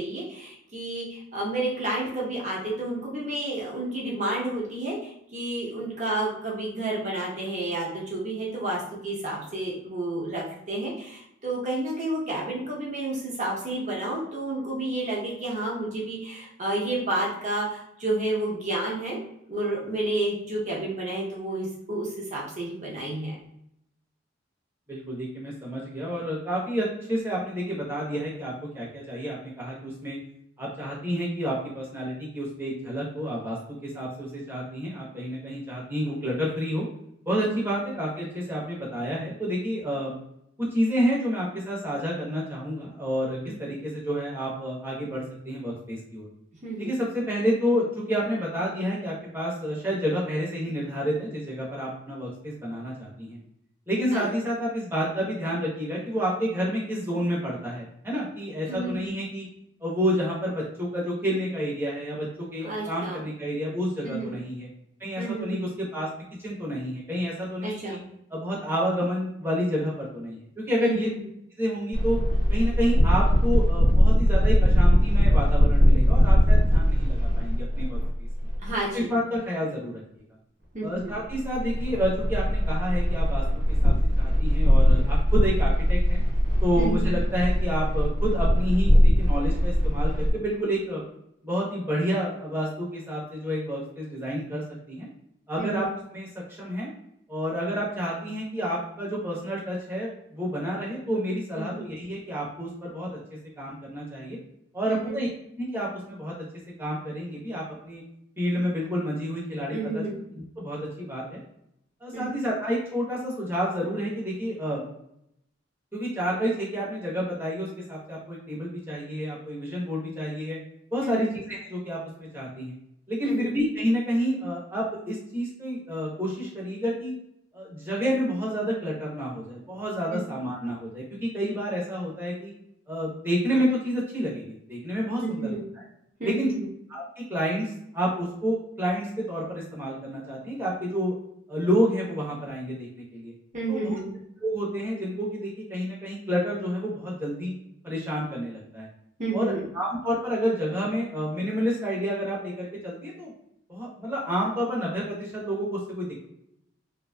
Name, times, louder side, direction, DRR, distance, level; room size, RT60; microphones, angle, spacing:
voice 1, 0.0-19.2 19.5-23.4 37.4-37.6 43.5-43.7 46.6-47.0 54.1-54.3 58.7-59.1 62.6-63.2 64.0-64.3 65.2-65.6 67.6-68.0 70.8-71.2 78.6-79.1 80.7-81.1 86.8-87.1 95.6-95.9 101.6-101.8 104.9-105.2 109.7-110.2 112.1-112.4 121.0-121.3 123.2-123.5 135.2-135.6 136.2-136.7 143.5-144.1 149.2-149.7, right 2 dB, 40° right, -3 dB, 0.9 m, -30 dB
voice 2, 24.9-30.2 30.6-36.9 37.2-40.2 40.6-46.3 46.8-53.4 53.9-59.5 59.8-64.7 65.0-66.1 66.4-68.0 68.3-71.1 71.6-72.2 72.5-78.0 78.9-80.0 80.8-86.2 86.6-91.0 91.4-95.1 95.5-95.9 96.1-96.3 96.6-96.9 97.3-103.1 103.6-104.4 104.7-105.3 105.6-106.3 106.8-108.0 108.4-110.0 110.6-111.4 112.0-114.8 115.9-120.6 120.9-122.7 123.1-127.1 127.5-132.5 132.9-135.5 136.2-136.5 136.9-137.7 137.9-141.1 141.5-143.3 143.7-144.0 144.4-147.5 147.8-148.9 149.3-153.3 153.7-156.3, equal, 10° right, -5 dB, 0.9 m, -29 dB
sound 1, 71.9-78.7 81.0-90.3, equal, 70° right, 0.9 m, -20 dB
2.8 x 2.6 x 2.2 m, 0.77 s
head